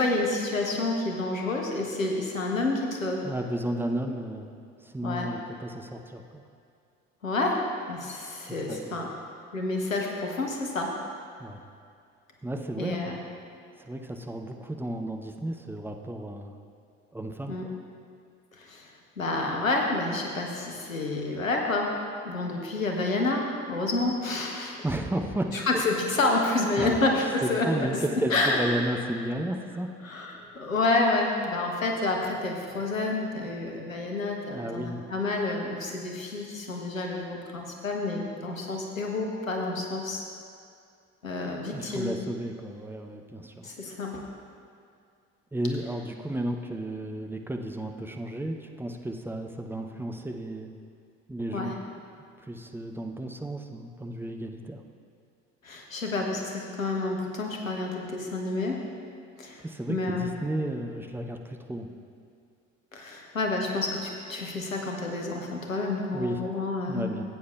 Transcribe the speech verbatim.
Il y a une situation qui est dangereuse et c'est, c'est un homme qui te sauve. On a besoin d'un homme, euh, sinon ouais. on ne peut pas s'en sortir. Quoi. Ouais, c'est, c'est, enfin, le message profond, c'est ça. Ouais, ouais c'est, vrai, et, euh... c'est vrai que ça sort beaucoup dans, dans Disney, ce rapport euh, homme-femme. Mm. Bah ouais, bah, je sais pas si c'est... Voilà quoi. Bon, depuis, il y a Vaiana, heureusement. Je crois que c'est Pixar en plus, Vaiana. C'est cool, mais peut-être qu'elle fait Vaiana, c'est derrière, c'est ça? Ouais, ouais. Bah, en fait, après, t'as eu Frozen, t'as eu Vaiana, t'as ah, oui. pas mal où c'est des filles qui sont déjà le rôle principal, mais dans le sens héros, pas dans le sens euh, victime. Il faut la sauver, quoi. Ouais, ouais, bien sûr. C'est ça. Et alors, du coup, maintenant que les codes ils ont un peu changé, tu penses que ça, ça va influencer les, les gens ouais. plus dans le bon sens, d'un point de vue égalitaire? Je sais pas, parce que ça fait quand même un bout de temps que je n'ai pas regardé de dessin animé. C'est vrai mais que euh... Disney, euh, je ne la regarde plus trop. Ouais, bah je pense que tu, tu fais ça quand tu as des enfants toi-même. Oui, ouais, bien.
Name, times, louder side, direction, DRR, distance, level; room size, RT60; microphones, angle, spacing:
voice 1, 0.0-3.2 5.0-5.3 7.2-7.6 7.9-9.1 9.5-10.9 12.8-13.2 17.5-17.7 18.6-18.9 19.2-21.9 22.2-24.8 25.5-27.7 28.3-28.6 30.0-40.2 41.2-42.1 43.6-44.2 51.5-51.7 55.6-58.8 59.4-59.6 59.9-60.3 62.9-67.2, left 2 dB, 85° left, 1 dB, 0.9 m, -29 dB
voice 2, 3.2-4.5 4.8-6.4 8.5-9.0 11.4-11.6 12.4-13.2 13.8-16.5 17.1-17.8 24.8-25.8 26.6-29.9 34.5-35.0 41.7-43.7 45.5-50.7 51.3-51.7 52.4-54.8 59.6-61.9 66.1-66.4 66.9-67.2, right 1 dB, 5° right, 4 dB, 0.6 m, -33 dB
16.0 x 8.4 x 2.3 m, 2.4 s
figure-of-eight pair, 55°, 39 cm